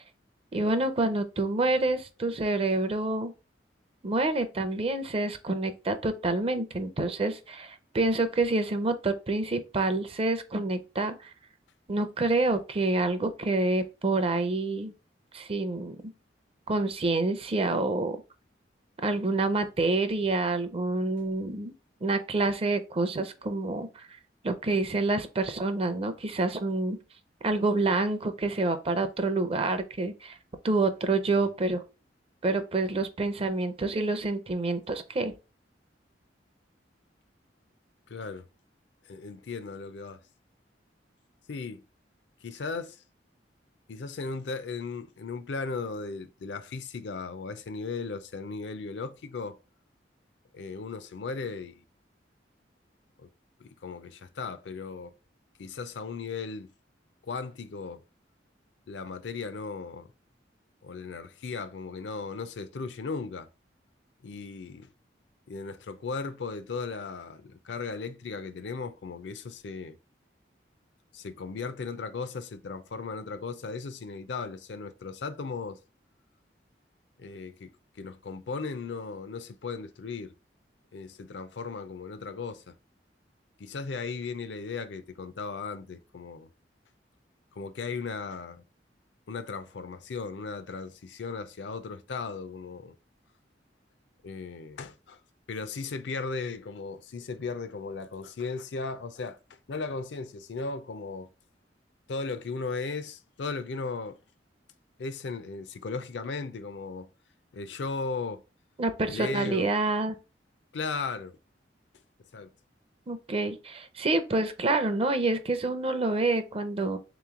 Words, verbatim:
Y bueno, cuando tú mueres, tu cerebro muere también, se desconecta totalmente. Entonces, pienso que si ese motor principal se desconecta, no creo que algo quede por ahí sin conciencia o alguna materia, alguna clase de cosas como lo que dicen las personas, ¿no? Quizás un algo blanco que se va para otro lugar, que tu otro yo, pero, pero pues los pensamientos y los sentimientos, ¿qué? Claro, e- entiendo a lo que vas. Sí, quizás, quizás en un, te- en, en un plano de, de la física o a ese nivel, o sea, a nivel biológico, eh, uno se muere y, y como que ya está, pero quizás a un nivel cuántico la materia no, o la energía como que no, no se destruye nunca. Y, y de nuestro cuerpo, de toda la, la carga eléctrica que tenemos, como que eso se, se convierte en otra cosa, se transforma en otra cosa, eso es inevitable. O sea, nuestros átomos eh, que, que nos componen no, no se pueden destruir, eh, se transforman como en otra cosa. Quizás de ahí viene la idea que te contaba antes, como, como que hay una, una transformación, una transición hacia otro estado, como, eh, pero sí se pierde como, sí se pierde como la conciencia, o sea, no la conciencia, sino como todo lo que uno es, todo lo que uno es en- en- psicológicamente, como el yo, La el ego, personalidad, claro, exacto. ok. Sí, pues claro, ¿no? Y es que eso uno lo ve cuando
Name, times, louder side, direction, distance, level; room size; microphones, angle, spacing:
voice 1, 0.5-3.3 4.0-11.3 11.9-14.9 15.3-16.0 16.7-18.2 19.0-21.7 22.0-24.0 24.4-27.0 27.4-30.4 30.6-31.8 32.4-35.3 108.8-110.2 113.1-117.0, right 2 dB, 35° right, 0.5 m, -27 dB
voice 2, 38.1-38.5 39.0-40.2 41.5-41.8 42.4-43.0 43.9-49.6 50.5-51.8 53.2-53.3 53.6-55.1 55.6-56.7 57.2-58.0 58.9-60.1 60.8-63.5 64.2-64.9 65.5-70.0 71.1-75.8 77.2-80.3 80.9-82.8 83.6-86.5 87.5-88.6 89.3-92.9 94.2-95.2 95.5-101.3 102.1-104.2 105.0-107.1 107.5-108.4 109.0-109.7 110.7-111.4 112.3-112.5, left 4 dB, 70° left, 0.5 m, -36 dB
3.6 x 3.0 x 3.6 m
head